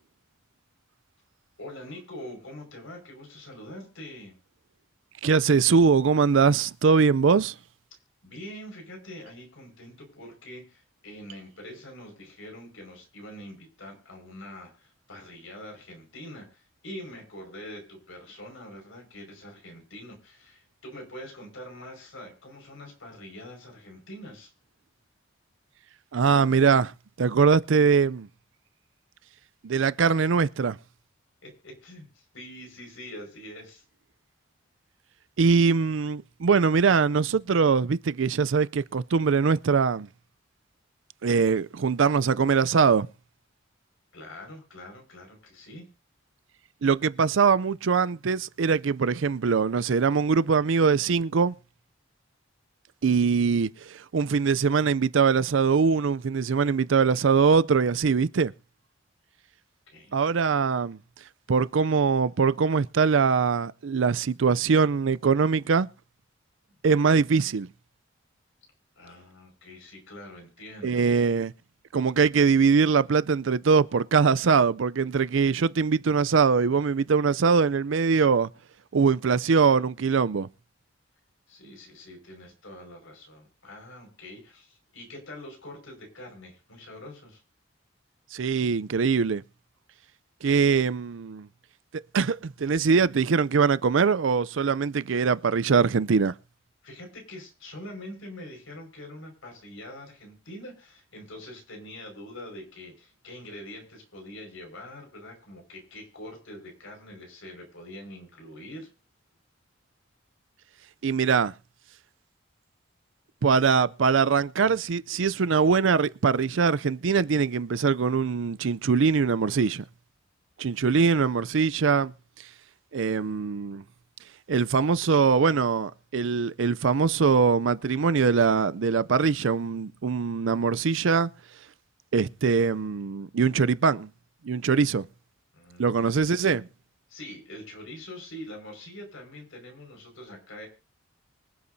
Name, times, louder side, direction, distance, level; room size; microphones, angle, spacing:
voice 1, 1.6-4.3 8.2-24.5 31.4-33.8 44.1-45.9 59.9-60.2 69.0-71.0 81.5-87.4 96.8-108.9 135.5-136.2 137.1-140.7, left 1 dB, 85° left, 5.3 m, -44 dB
voice 2, 5.2-7.5 26.1-26.9 27.2-28.3 29.6-30.8 35.4-40.1 41.2-43.1 46.8-51.5 53.0-58.5 60.1-61.0 61.5-65.9 66.8-67.7 70.8-71.5 71.9-78.5 78.9-80.5 88.3-89.4 90.4-91.5 92.1-96.3 111.0-111.5 113.4-119.8 120.6-122.1 122.9-123.8 124.5-131.3 132.1-134.1 134.4-135.0 135.8-136.7, right 5 dB, 75° right, 0.5 m, -22 dB
24.5 x 8.5 x 2.7 m
head